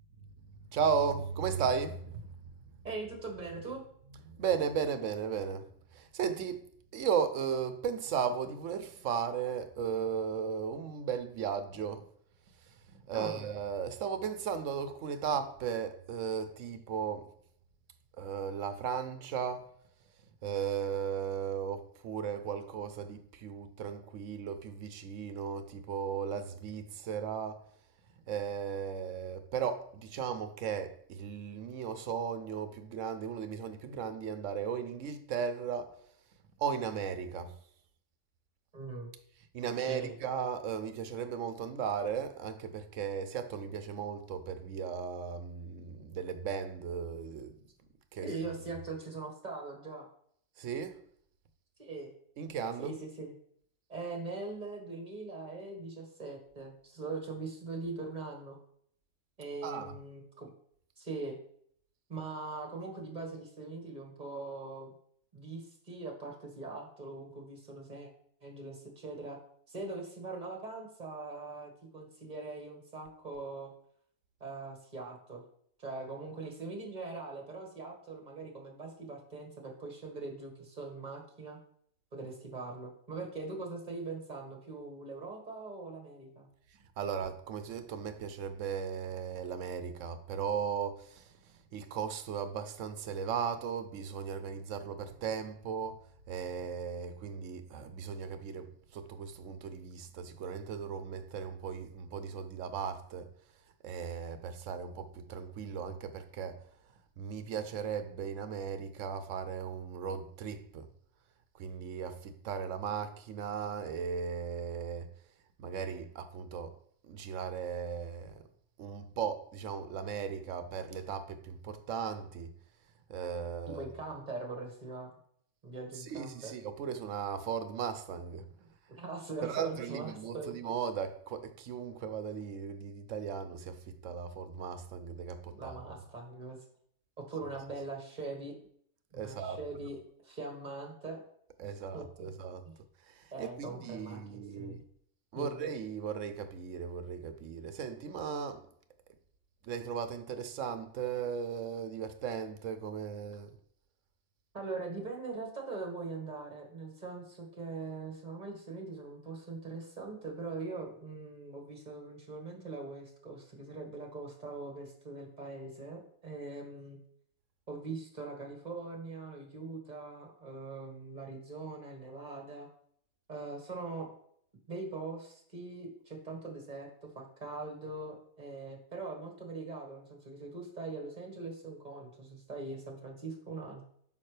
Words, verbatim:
Ciao, come stai? Ehi, tutto bene, tu? Bene, bene, bene, bene. Senti, io eh, pensavo di voler fare eh, un bel viaggio. Ah, Eh, stavo pensando ad alcune tappe, eh, tipo eh, la Francia, eh, oppure qualcosa di più tranquillo, più vicino, tipo la Svizzera. Eh, però diciamo che il mio sogno più grande, uno dei miei sogni più grandi è andare o in Inghilterra o in America. mm, In ok. America eh, mi piacerebbe molto andare, anche perché Seattle mi piace molto per via mh, delle band eh, che Sì, io a sono... Seattle ci sono stato già. Sì? Sì, In che sì, anno? sì, sì. È nel duemiladiciassette, ci sono- ci ho vissuto lì per un anno. Ah, Ehm, com- sì, ma comunque di base gli Stati Uniti li ho un po' visti, a parte Seattle, comunque ho visto Los Angeles, eccetera. Se dovessi fare una vacanza, ti consiglierei un sacco eh, Seattle. Cioè, comunque gli Stati Uniti in generale, però Seattle magari come base di partenza per poi scendere giù, che so, in macchina, potresti farlo. Ma perché tu cosa stavi pensando? Più l'Europa o l'America? allora, come ti ho detto, a me piacerebbe l'America, però il costo è abbastanza elevato, bisogna organizzarlo per tempo, e quindi eh, bisogna capire sotto questo punto di vista. Sicuramente dovrò mettere un po', i- un po' di soldi da parte eh, per stare un po' più tranquillo, anche perché mi piacerebbe in America fare un road trip, quindi affittare la macchina e magari appunto girare un po', diciamo, l'America per le tappe più importanti. Tipo in Eh, camper vorresti fare? Un viaggio in sì, sì, sì, camper? oppure su una Ford Mustang. Ah, sulla Tra l'altro Ford lì va molto di Mustang. moda, qua- chiunque vada lì di, di italiano si affitta la Ford Mustang La decappottabile. Mustang, così. Oppure Sì, una sì, sì. bella Chevy, una Esatto, Chevy fiammante. esatto, esatto. E Eh, comunque le macchine, sì. quindi Dimmi. vorrei, vorrei capire, vorrei capire. Senti, ma l'hai trovata interessante, divertente, come... Allora, dipende in realtà da dove vuoi andare, nel senso che secondo me gli Stati Uniti sono un posto interessante, però io mh, ho visitato principalmente la West Coast, che sarebbe la costa ovest del paese, e, mh, ho visto la California, lo Utah, ehm, l'Arizona, il Nevada. Eh, sono bei posti, c'è tanto deserto, fa caldo, eh, però è molto variegato, nel senso che se tu stai a Los Angeles è un conto, se stai a San Francisco è un altro.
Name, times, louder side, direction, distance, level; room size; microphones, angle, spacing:
voice 1, 0.7-2.3 4.3-12.0 12.7-17.3 18.2-19.7 20.4-27.6 28.3-36.0 36.6-37.5 39.5-47.6 48.1-48.3 50.6-51.0 52.4-53.0 59.6-60.0 87.0-91.3 91.7-96.0 96.3-103.3 103.8-106.6 107.2-110.9 111.6-115.1 115.6-116.7 117.0-118.4 118.8-122.5 123.1-123.8 125.9-128.5 129.4-135.7 139.1-139.6 141.6-142.6 143.1-144.8 145.3-148.7 149.6-153.5, right 7 dB, 85° right, 1.0 m, -36 dB
voice 2, 2.8-3.8 13.1-13.4 38.7-39.1 39.8-40.2 48.2-50.1 51.8-52.1 52.8-53.3 53.9-58.6 59.4-60.5 61.0-61.4 62.1-64.9 65.3-68.1 68.4-69.4 69.7-73.7 74.4-75.4 75.8-81.6 82.1-86.5 123.7-125.1 125.6-126.5 128.6-130.6 135.5-136.6 137.2-138.6 139.1-140.0 140.2-141.2 141.9-142.3 142.7-142.8 143.3-144.8 145.3-145.6 154.5-167.0 167.7-172.7 173.3-174.1 174.7-183.8, right 3 dB, 35° right, 1.8 m, -42 dB
8.6 x 5.8 x 3.3 m
omnidirectional pair, 1.3 m